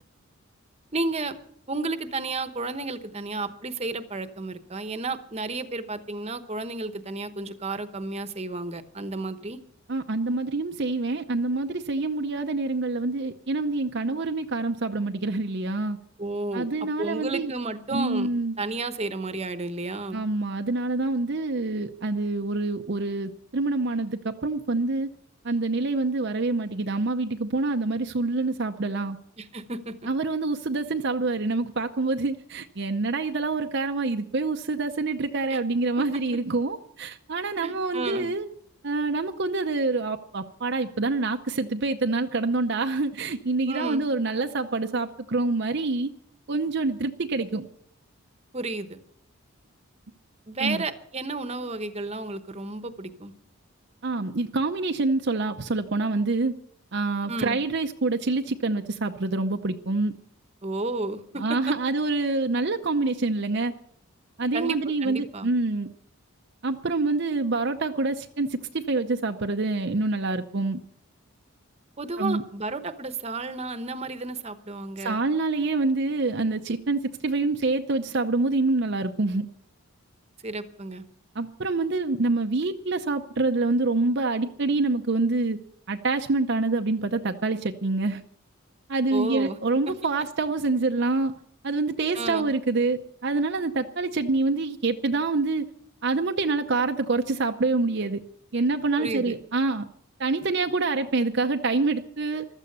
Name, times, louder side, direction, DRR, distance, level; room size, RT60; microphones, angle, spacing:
voice 1, 0.9-1.3 1.7-9.6 16.2-16.7 17.0-18.3 18.6-20.2 29.4-29.9 35.5-35.6 36.0-36.1 37.6-38.3 43.7-44.0 48.5-49.0 50.5-53.3 57.3-57.6 60.6-61.6 64.5-65.5 72.0-75.2 80.4-81.0 89.1-89.6 92.1-92.5 99.0-99.4, right 3 dB, 30° right, 10 dB, 1.0 m, -32 dB
voice 2, 9.9-16.0 16.5-17.5 17.9-18.5 20.1-25.1 25.4-29.2 30.1-38.5 38.8-46.1 46.5-47.7 50.6-50.8 54.0-56.5 56.9-60.1 61.4-63.7 64.4-65.9 66.6-70.8 72.2-72.4 75.0-79.5 81.4-85.6 85.9-88.2 88.9-91.3 91.6-95.6 96.0-98.2 98.5-99.9 100.2-102.5, right 3 dB, 50° right, 6 dB, 0.7 m, -26 dB
15.5 x 13.0 x 6.7 m, 0.67 s
head